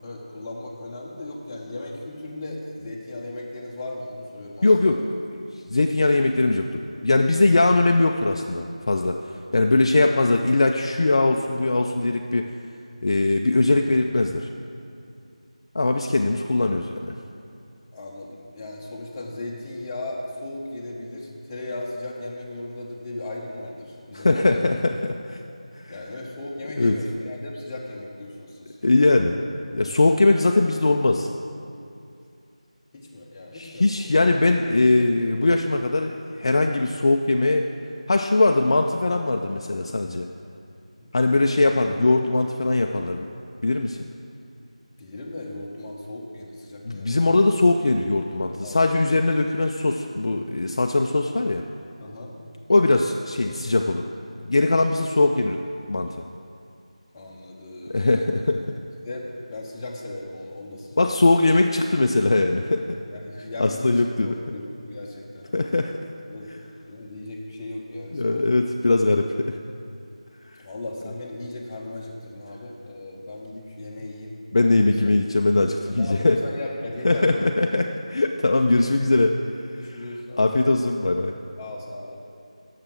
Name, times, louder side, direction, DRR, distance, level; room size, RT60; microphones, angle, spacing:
voice 1, 0.0-5.1 17.9-24.6 25.9-28.8 32.9-34.1 41.0-41.1 45.0-47.3 48.6-48.9 52.0-52.5 57.1-58.3 59.0-61.4 63.1-65.5 66.3-68.5 70.6-74.7 75.9-77.5 79.8-80.5 81.6-82.2, left 2 dB, 20° left, -3 dB, 0.9 m, -37 dB
voice 2, 4.6-5.0 5.7-9.2 9.5-12.5 13.0-14.5 15.7-17.0 24.1-25.4 25.8-25.9 26.8-27.0 28.8-29.4 29.7-31.3 33.5-36.1 36.4-37.6 38.1-40.3 41.1-43.3 43.6-44.0 46.9-51.6 52.7-54.1 54.3-55.6 55.9-56.1 57.9-58.8 61.0-63.0 63.6-64.3 65.5-65.9 68.1-69.6 74.5-76.4 77.0-79.3 79.8-80.0 80.4-81.3, left 2 dB, 45° left, 4 dB, 0.4 m, -21 dB
6.8 x 6.5 x 6.0 m, 2.6 s
figure-of-eight pair, 170°, 4 cm